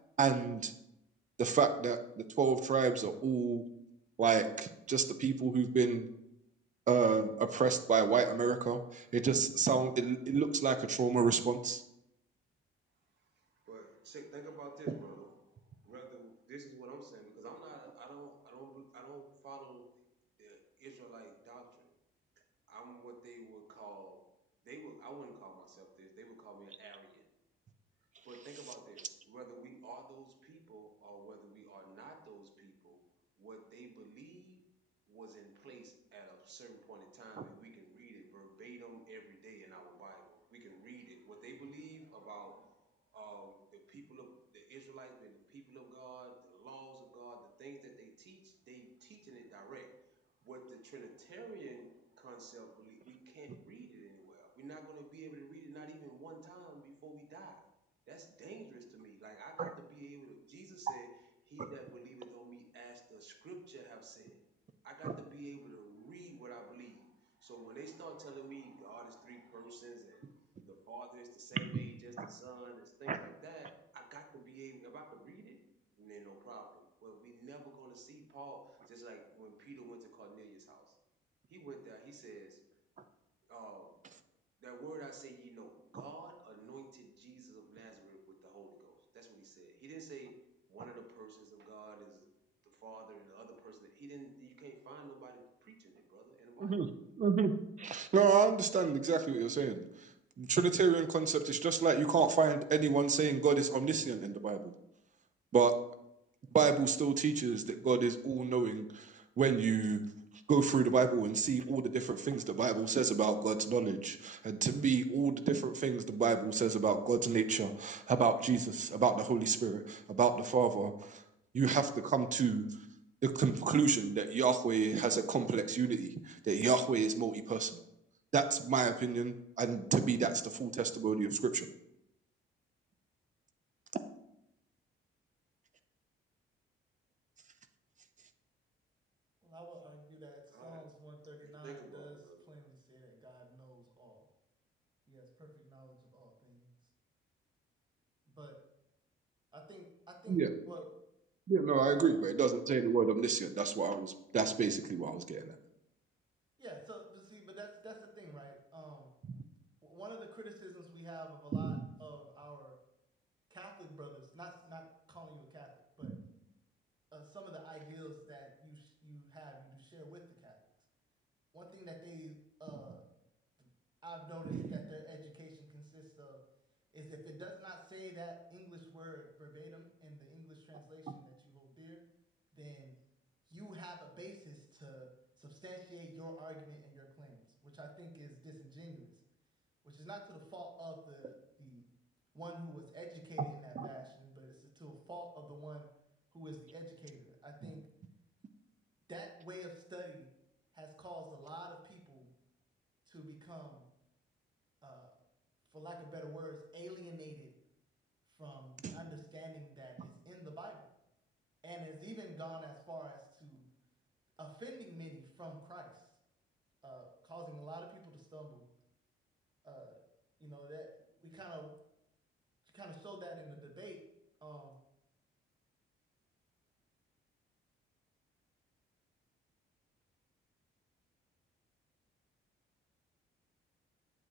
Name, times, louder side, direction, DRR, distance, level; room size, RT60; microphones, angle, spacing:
voice 1, 0.2-0.7 1.4-3.6 4.2-6.1 6.9-11.8 59.6-59.7 65.0-65.1 72.2-72.3 73.1-73.2 96.6-96.9 97.2-97.5 97.8-100.1 100.4-104.7 105.5-105.7 106.5-110.0 110.5-121.2 121.5-122.7 123.2-127.8 128.3-131.7 150.3-150.5 151.5-155.6 161.5-161.7 174.5-174.6 181.1-181.2 193.8-193.9 208.8-208.9, right 5 dB, 40° right, 11 dB, 0.7 m, -30 dB
voice 2, 13.2-19.9 20.4-21.9 22.7-24.2 24.6-27.3 28.2-33.0 33.4-34.6 35.1-50.2 50.4-57.6 58.1-64.4 64.8-70.3 70.7-75.6 76.0-81.0 81.5-82.6 83.5-84.0 84.6-90.3 90.7-92.3 92.6-96.9 140.5-140.8 141.4-142.4, right 4 dB, 60° right, 4 dB, 1.5 m, -52 dB
voice 3, 139.4-142.2 142.5-144.2 145.1-146.7 148.4-148.6 149.5-150.9 151.7-152.3 156.6-159.1 159.8-162.7 163.5-165.7 166.0-166.1 167.1-170.6 171.5-173.0 173.6-173.7 174.0-176.4 176.9-182.0 182.5-182.9 183.5-185.1 185.4-189.1 189.8-191.8 192.3-195.9 196.3-197.9 199.1-200.3 200.7-202.3 203.1-203.9 204.8-205.1 205.7-207.5 208.3-210.9 211.6-213.6 214.4-216.1 216.8-218.6 219.6-220.0 220.4-221.7 222.7-224.0 224.4-224.7, right 1 dB, 20° right, 3 dB, 1.6 m, -50 dB
8.6 x 7.9 x 3.1 m, 0.83 s
cardioid pair, 90°, 20 cm